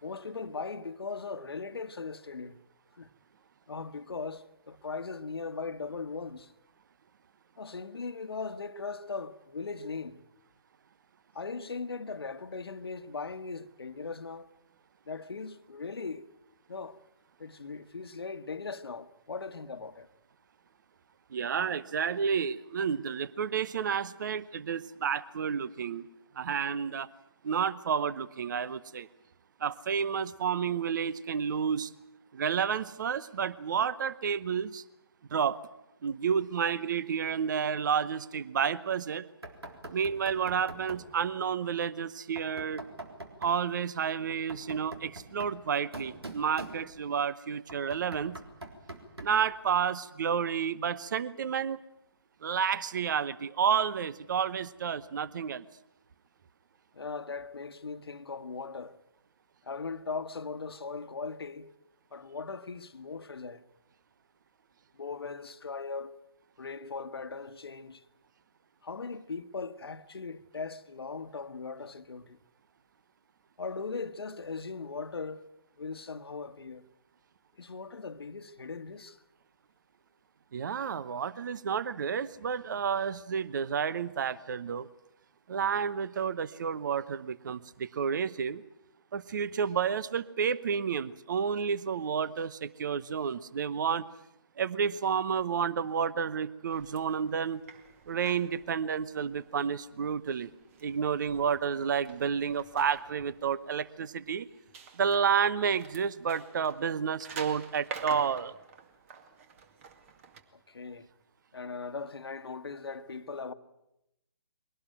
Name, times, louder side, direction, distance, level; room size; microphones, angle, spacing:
voice 1, 0.0-2.6 3.0-3.1 3.7-6.5 7.6-10.2 11.3-14.5 15.1-16.3 16.7-17.0 17.4-20.1 56.9-59.0 59.6-61.7 62.1-63.6 64.9-66.2 66.6-68.0 68.8-72.4 73.6-75.5 75.8-76.8 77.5-79.2 110.7-111.1 111.5-113.5, left 4 dB, 75° left, 1.3 m, -39 dB
voice 2, 21.3-26.0 26.4-27.1 27.4-29.1 29.6-31.9 32.3-34.8 35.3-35.6 36.0-39.3 39.9-42.8 43.4-48.4 49.2-51.8 52.4-55.6 80.5-84.9 85.5-88.6 89.1-94.0 94.6-97.6 98.1-100.5 100.8-104.5 105.0-108.5, right 7 dB, 50° right, 0.9 m, -30 dB
Knock, 39.4-41.1 42.4-43.6 44.3-47.2 47.7-49.5, right 2 dB, 90° right, 3.8 m, -45 dB
sound 1, 96.7-110.4, right 5 dB, 35° right, 2.2 m, -49 dB
23.0 x 18.0 x 9.1 m
figure-of-eight pair, 145°, 13 cm